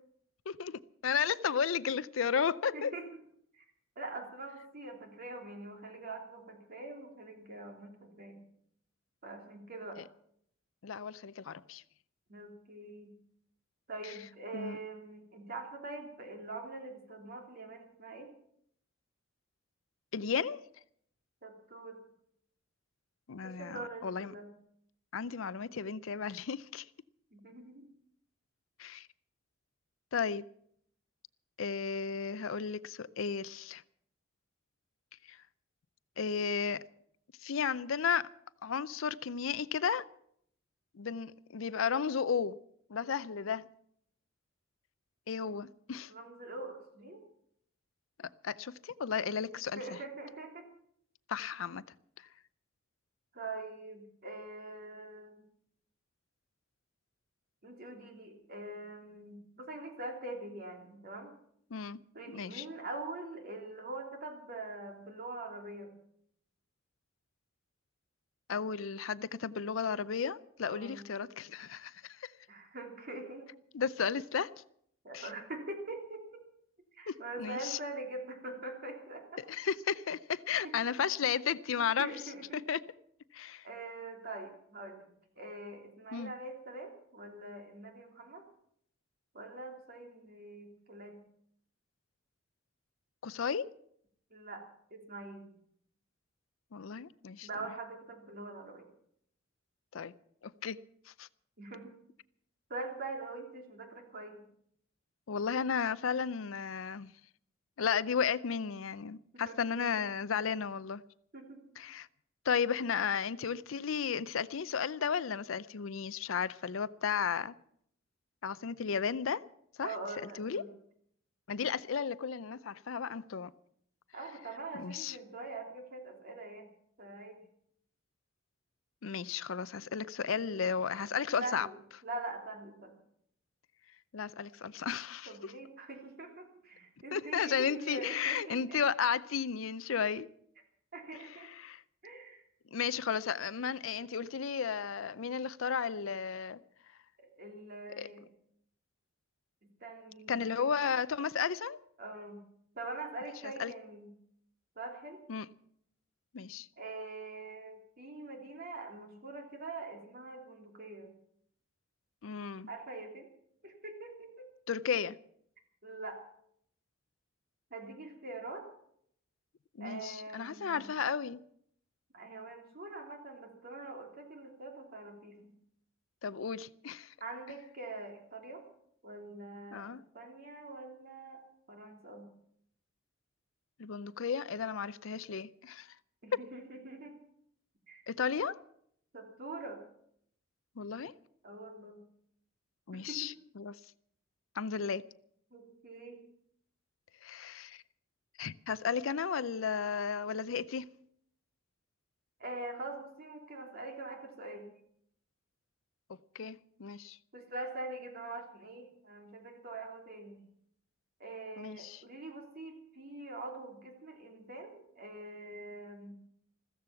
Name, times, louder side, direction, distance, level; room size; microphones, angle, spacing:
voice 1, 0.5-2.9 10.8-11.8 14.0-14.1 14.5-14.8 20.1-20.6 23.3-24.3 25.1-26.9 28.8-29.1 30.1-30.4 31.6-33.8 35.3-35.4 36.2-36.8 37.4-38.3 38.6-40.0 40.9-42.6 42.9-43.7 45.3-46.1 48.2-49.8 51.3-51.8 61.7-62.0 62.3-62.6 68.5-72.3 73.7-74.5 75.1-75.3 77.1-77.8 79.4-82.8 83.3-83.7 86.1-86.3 93.2-93.7 96.7-97.5 99.9-100.1 100.4-100.8 101.2-101.3 105.3-107.1 107.8-111.0 111.8-112.1 112.5-117.5 118.4-119.4 119.8-119.9 120.4-120.6 121.5-123.5 124.7-125.2 129.0-131.7 134.1-135.5 137.1-140.3 141.2-141.8 142.7-146.6 148.0-148.1 150.3-151.8 153.6-153.7 155.3-155.5 156.3-156.7 162.2-162.7 164.7-165.2 169.7-171.4 176.2-177.1 179.7-180.0 183.8-185.9 188.1-188.6 190.8-191.1 192.9-193.8 194.6-195.0 197.2-197.8 198.4-200.9 206.3-207.2 211.6-212.0, left 6 dB, 85° left, 0.5 m, -34 dB
voice 2, 2.7-3.0 3.5-3.6 3.9-8.4 9.2-10.0 12.3-13.1 13.9-18.3 21.4-22.0 23.4-24.5 27.3-27.9 46.1-47.2 49.7-50.7 53.3-55.4 57.6-61.3 62.1-65.9 70.7-71.1 72.5-73.5 75.0-76.4 76.9-79.4 80.6-80.7 81.8-82.6 83.6-85.1 85.3-88.4 89.3-91.2 94.3-94.6 94.9-95.5 97.4-98.9 101.6-102.0 102.7-104.5 109.3-110.1 111.3-111.6 119.8-120.7 124.1-126.7 127.0-127.4 131.4-131.7 132.0-132.9 135.3-138.8 140.9-141.5 142.0-142.4 147.2-148.3 149.8-150.4 152.0-152.4 152.7-154.1 154.8-155.2 156.8-161.1 162.7-163.3 163.6-164.5 165.8-166.2 167.7-168.6 169.8-170.9 172.1-175.4 177.2-178.6 179.0-181.4 181.7-182.3 186.2-187.1 187.9-188.0 189.1-189.8 191.4-192.0 192.9-193.3 195.5-196.2 202.4-204.7 207.3-210.4 211.2-216.1, right 2 dB, 50° right, 3.1 m, -44 dB
15.0 x 14.5 x 5.8 m
head